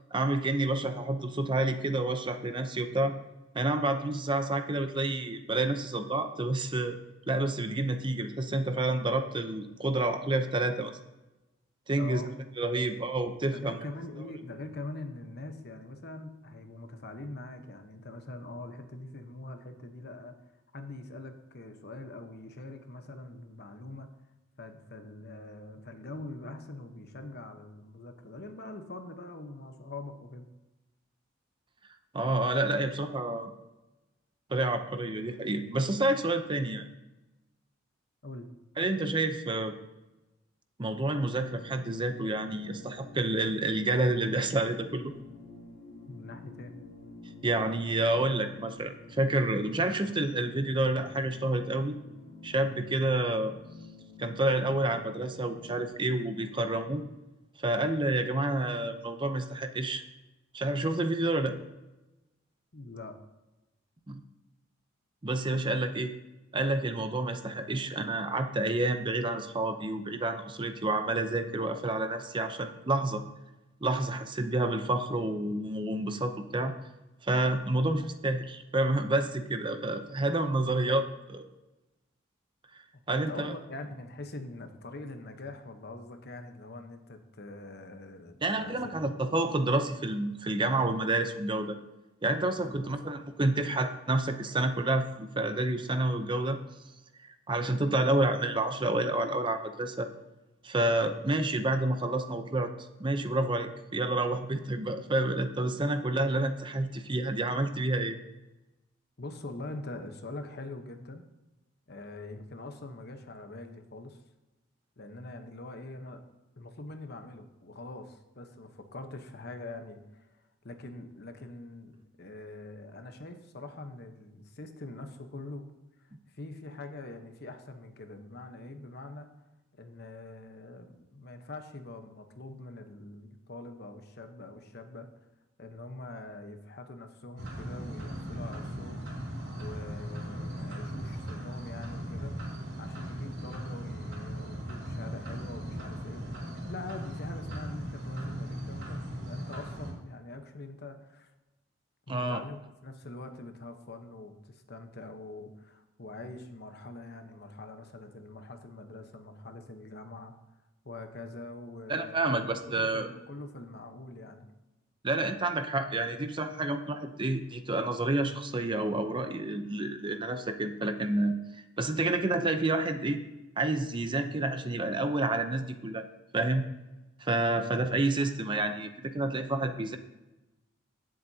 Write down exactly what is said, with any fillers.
اعمل كاني بشرح، احط بصوت عالي كده واشرح لنفسي وبتاع. اي نعم، بعد نص ساعه ساعه كده بتلاقي بلاقي نفسي صدعت بس. لا بس بتجيب نتيجه، بتحس انت فعلا ضربت القدره العقليه في ثلاثه مثلا، تنجز اه. بشكل رهيب اه ده غير وبتفهم كمان وبتستوعب. ايه، ده غير كمان ان الناس يعني مثلا هيبقوا متفاعلين معاك، يعني انت مثلا اه الحتة دي فهموها، الحتة دي لا. حد يسألك سؤال او يشارك مثلا معلومة، ف- فال- فالجو بيبقى احسن وبيشجع على المذاكرة. ده غير بقى الفن بقى ومع صحابك وكده. اه اه لا لا، هي بصراحه طريقه عبقريه دي حقيقه. بس اسالك سؤال تاني يعني، قول. هل انت شايف موضوع المذاكره في حد ذاته يعني يستحق ال- ال- الجلل اللي بيحصل عليه ده كله؟ من ناحية ايه؟ يعني اقول لك مثلا، فاكر مش عارف شفت ال- الفيديو ده ولا لا، حاجه اشتهرت قوي. شاب كده كان طالع الاول على المدرسه ومش عارف ايه وبيكرموه، فقال يا جماعه الموضوع ما يستحقش. مش عارف شفت الفيديو ده ولا لا. لا. بس يا باشا قال لك ايه؟ قال لك الموضوع ما يستحقش. انا قعدت ايام بعيد عن اصحابي وبعيد عن اسرتي وعمال اذاكر واقفل على نفسي عشان لحظه، لحظه حسيت بيها بالفخر و- وانبساط وبتاع. فالموضوع مش مستاهل. فاهم؟ بس كده. ف- فهذا من النظريات. هل انت انت قصدك يعني من حيث ان الطريق للنجاح، ولا قصدك يعني اللي هو ان انت ت- يعني انا بكلمك على تذاكر؟ التفوق الدراسي في ال- في الجامعه والمدارس والجو ده. يعني انت مثلا كنت بص. مثلا ممكن تفحت نفسك السنه كلها في في اعدادي وثانوي والجو ده علشان تطلع الاول من العشره الاوائل او الاول على المدرسه. فماشي، بعد ما خلصنا وطلعت ماشي، برافو عليك، يلا روح بيتك بقى. فاهم؟ طب السنه كلها اللي انا اتسحلت فيها دي عملت بيها ايه؟ بص والله انت سؤالك حلو جدا. آه يمكن اصلا ما جاش على بالي خالص، لان انا يعني اللي هو ايه، انا المطلوب مني بعمله وخلاص، بس ما فكرتش في حاجة يعني. لكن لكن آه انا شايف صراحة ان السيستم نفسه كله في في حاجة، يعني في احسن من كده. بمعنى ايه؟ بمعنى ان آه، ما ينفعش يبقى مطلوب من الطالب او الشاب او الشابة ان هم يفحتوا نفسهم كده ويقفلوا على نفسهم وما يعيشوش سنهم يعني وكده عشان يجيب درجة وي- ويجيب شهادة حلوة ومش عارف ايه. لا عادي، في حاجة اسمها ان انت توازن ما بين ده وده. ده انت اصلا يعني اكشولي انت اه بتتعلم وفي نفس الوقت بتهاف فن وبتستمتع و... وعايش مرحلة، يعني مرحلة مثلا مرحلة المدرسة، مرحلة الجامعة، وهكذا. و... انا فاهمك بس. وكله في ال... كله في المعقول يعني. لا لا، انت عندك حق يعني. دي بصراحه حاجه ممكن واحد ايه، دي تبقى نظريه شخصيه او او راي ل- ل- لنفسك انت، لكن بس انت كده كده هتلاقي في واحد ايه عايز يذاكر عشان يبقى الاول على الناس دي كلها. فاهم؟ ف... فده في اي سيستم يعني كده كده هتلاقي في واحد بيذاكر.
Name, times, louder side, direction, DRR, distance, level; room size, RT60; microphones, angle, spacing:
voice 1, 0.1-3.1 3.5-7.0 7.3-11.0 11.9-12.2 12.6-13.8 32.1-33.5 34.5-36.8 38.8-39.8 40.8-45.1 47.4-52.0 52.4-53.5 54.2-57.0 57.6-60.0 60.5-61.6 64.1-64.2 65.2-66.1 66.5-73.2 73.8-76.7 77.2-81.0 83.1-83.5 88.4-91.8 92.2-96.6 97.5-100.1 100.6-102.7 103.0-108.2 152.1-152.4 161.9-163.1 165.0-171.4 171.8-173.2 173.6-176.0 176.3-176.6 177.2-180.0, right 2 dB, 25° right, 8 dB, 0.7 m, -29 dB
voice 2, 11.9-12.3 12.7-12.8 13.5-20.3 20.7-24.1 24.6-30.5 38.2-38.5 46.1-46.7 62.7-63.1 77.7-77.9 80.6-81.1 83.1-89.0 92.6-92.9 109.2-111.2 111.9-114.2 115.0-116.2 116.6-125.7 126.3-129.3 129.7-135.1 135.6-142.3 142.8-151.3 152.1-160.3 160.8-164.5 177.5-177.7, left 2 dB, 55° left, 7 dB, 1.0 m, -44 dB
sound 1, 41.1-55.9, left 3 dB, 40° left, 3.1 m, -49 dB
sound 2, 137.4-149.9, equal, 75° right, 4.1 m, -38 dB
17.5 x 7.7 x 2.8 m, 1.0 s
head